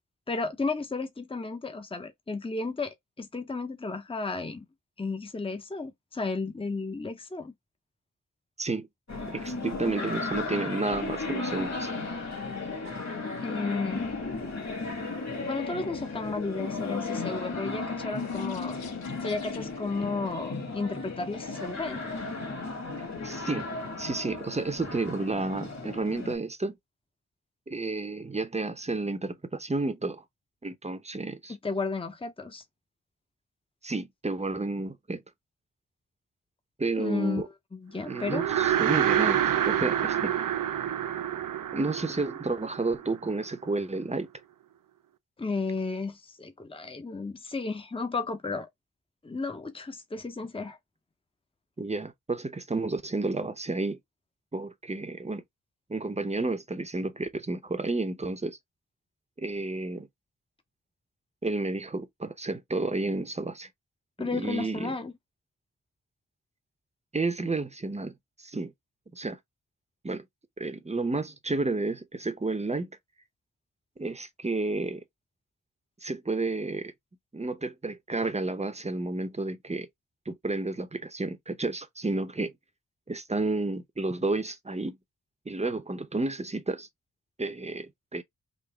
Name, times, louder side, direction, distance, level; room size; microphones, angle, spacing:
voice 1, 0.3-4.7 5.0-7.5 13.4-14.1 15.5-18.8 19.2-22.0 31.5-32.6 37.0-38.4 45.4-48.7 49.2-50.8 64.2-65.1, left 3 dB, 15° left, 0.7 m, -33 dB
sound 1, 9.1-26.4, left 3 dB, 45° left, 1.7 m, -35 dB
voice 2, 9.3-11.9 23.2-23.7 24.0-26.7 27.7-30.2 30.6-31.5 33.8-35.2 36.8-37.5 38.1-40.3 41.7-44.3 51.8-54.0 54.5-55.4 55.9-58.6 59.4-60.1 61.4-63.7 64.3-64.9 67.1-68.7 69.1-69.4 70.0-70.2 70.6-72.9 74.0-75.0 76.0-76.9 77.3-79.9 80.3-82.5 83.1-85.0 85.5-86.9 87.4-88.2, right 3 dB, 15° right, 0.7 m, -31 dB
sound 2, 17.1-20.0, left 5 dB, 70° left, 0.7 m, -39 dB
sound 3, 38.1-43.5, right 10 dB, 60° right, 0.5 m, -27 dB
3.8 x 2.5 x 3.4 m
wide cardioid pair, 75°, 38 cm